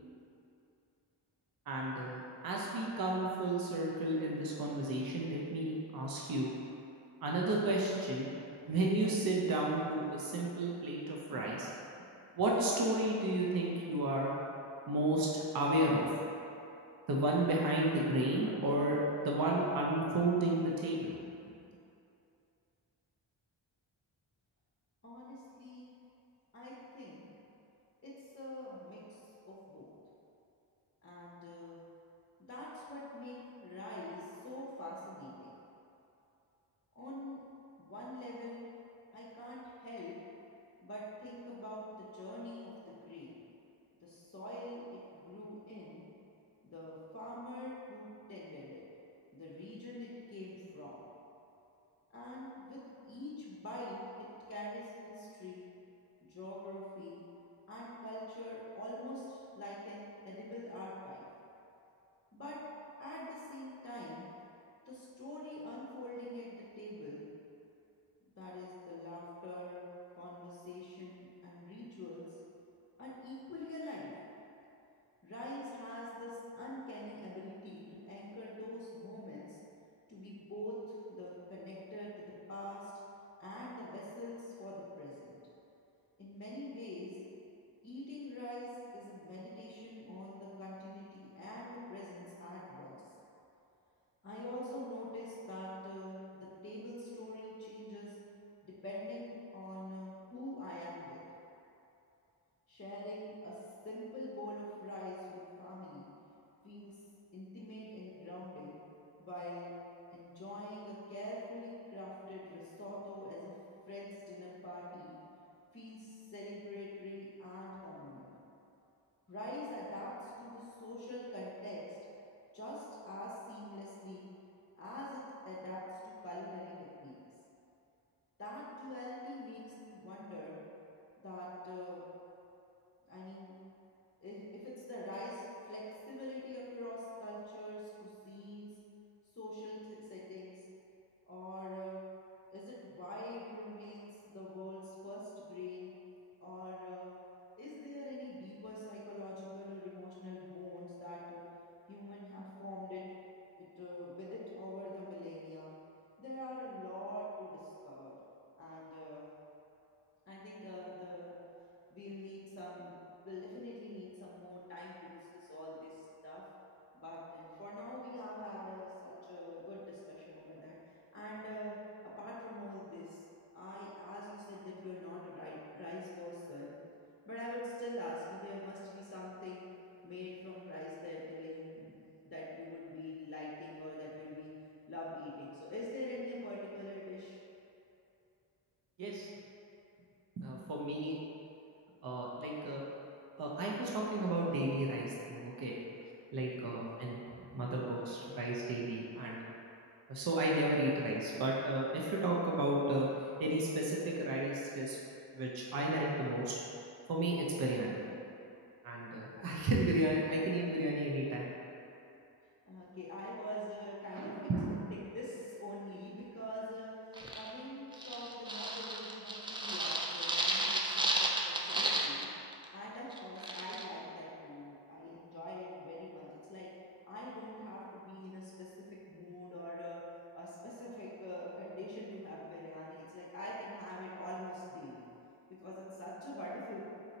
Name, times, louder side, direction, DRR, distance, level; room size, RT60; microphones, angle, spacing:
voice 1, 1.7-6.5 7.2-8.3 8.7-11.7 12.3-14.3 14.9-15.3 15.5-16.1 17.1-21.2 189.0-189.3 190.4-191.2 192.0-192.8 193.4-195.7 196.3-199.4 200.1-203.1 203.4-205.0 205.3-206.5 207.1-208.0 208.8-211.5 214.2-214.7, right 1 dB, 50° right, -2 dB, 0.7 m, -33 dB
voice 2, 25.0-25.9 26.5-27.3 28.0-29.9 31.0-31.8 32.4-35.5 36.9-37.4 37.8-38.7 39.1-40.2 40.8-43.4 44.0-46.0 46.6-48.8 49.3-51.0 52.1-54.0 54.5-55.7 56.2-57.2 57.7-61.2 62.3-62.6 63.0-64.2 64.9-67.2 68.3-69.8 70.1-72.4 73.0-74.1 75.2-79.6 80.1-82.9 83.4-85.4 86.2-87.1 87.8-93.0 94.2-98.2 98.6-101.2 102.7-103.6 103.8-106.1 106.6-107.0 107.3-108.8 109.2-109.7 110.1-113.5 113.9-115.2 115.7-118.3 119.3-122.0 122.5-124.2 124.8-127.2 128.4-130.6 131.2-132.0 133.1-133.5 134.2-138.7 139.3-140.6 141.3-142.0 142.5-145.9 146.4-147.1 147.6-151.4 151.9-153.0 153.6-155.7 156.2-158.2 158.6-159.2 160.3-161.3 161.9-166.4 166.9-170.8 171.1-171.8 172.0-173.2 173.5-176.7 177.2-179.7 180.0-184.5 184.9-187.4 191.0-191.2 196.6-196.8 209.3-209.5 212.7-214.4 214.9-222.3 222.7-226.7 227.1-230.0 230.3-235.1 235.5-236.9, left 1 dB, 30° left, -7 dB, 0.9 m, -45 dB
sound 1, 217.2-217.5 217.9-222.3 222.5-222.6 223.1-223.8, right 1 dB, 10° right, 0.3 m, -33 dB
4.4 x 2.7 x 3.9 m, 2.8 s
cardioid pair, 50°, 49 cm